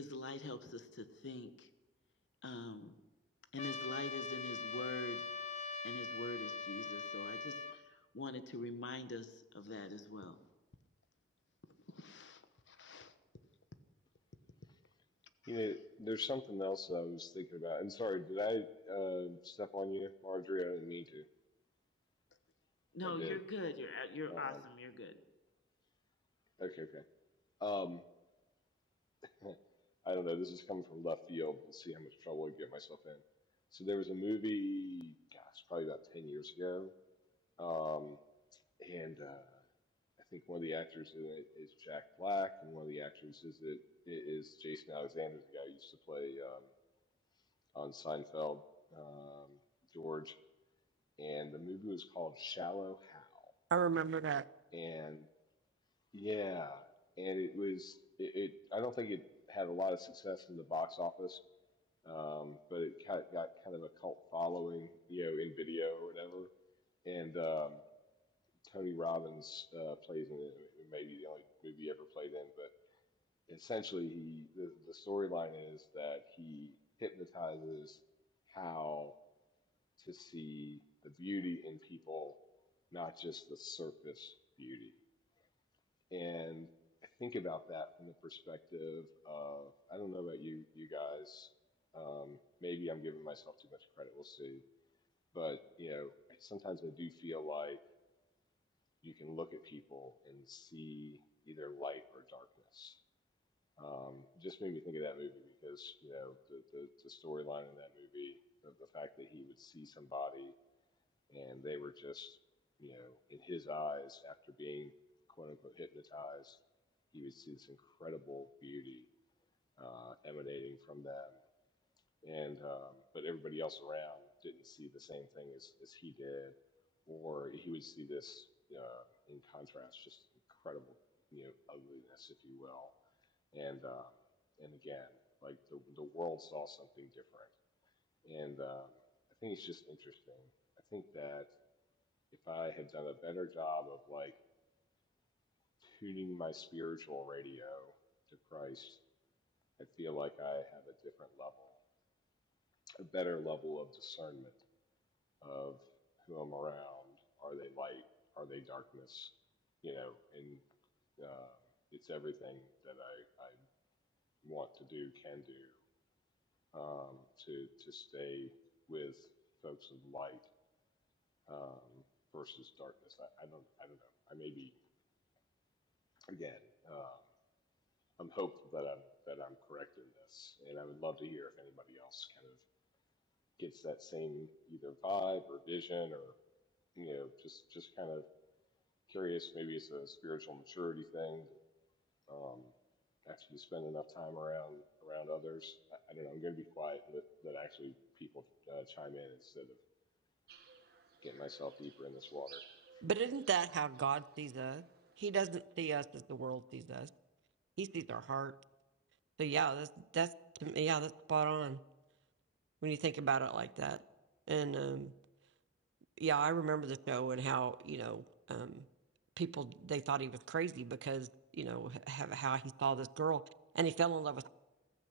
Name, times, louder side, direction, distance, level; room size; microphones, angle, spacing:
voice 1, 0.0-1.7 2.4-2.9 3.5-5.3 5.8-10.4 11.9-13.1 22.9-25.2, left 2 dB, 90° left, 1.1 m, -45 dB
Trumpet, 3.6-7.8, left 4 dB, 40° left, 1.0 m, -42 dB
voice 2, 15.5-21.2 23.0-23.4 24.3-24.6 26.6-27.0 27.6-28.0 29.4-29.6 30.0-33.2 33.7-36.9 37.6-38.2 38.8-39.6 40.3-43.8 44.1-46.7 47.7-48.6 48.9-49.6 49.9-50.4 51.2-53.5 54.7-55.3 56.1-56.9 57.2-61.4 62.0-66.5 67.0-67.8 68.6-72.7 73.5-78.0 78.5-79.1 80.0-82.4 82.9-84.9 86.1-86.7 87.2-91.5 91.9-94.6 95.3-96.1 96.4-97.8 99.0-101.2 101.5-102.5 102.7-103.0 103.8-108.4 108.6-110.5 111.3-112.4 112.8-114.9 115.4-116.6 117.1-119.1 119.8-121.4 122.2-126.5 127.1-130.2 130.6-130.9 131.3-132.9 133.5-134.1 134.6-135.1 135.4-137.5 138.2-138.9 139.4-140.5 140.9-141.5 142.5-144.3 145.8-147.9 148.5-149.0 150.0-151.8 152.9-154.5 155.4-155.8 156.3-158.0 158.4-159.3 159.8-160.6 161.2-161.6 161.9-163.6 164.4-165.7 166.7-168.5 168.9-169.3 169.6-170.4 171.5-172.0 172.3-172.9 173.2-174.7 176.3-177.2 178.2-182.6 183.6-186.3 187.0-188.2 189.1-191.6 192.3-192.7 193.3-199.8 201.2-202.6, left 2 dB, 25° left, 0.5 m, -44 dB
voice 3, 53.7-54.5 203.0-204.9 205.2-207.1 207.8-208.6 209.4-210.3 210.6-211.8 212.8-214.0 214.5-215.1 216.2-218.8 219.4-223.4 223.7-224.5, right 6 dB, 80° right, 0.4 m, -36 dB
sound 1, 200.5-205.6, right 4 dB, 60° right, 1.7 m, -59 dB
15.0 x 14.5 x 6.3 m
head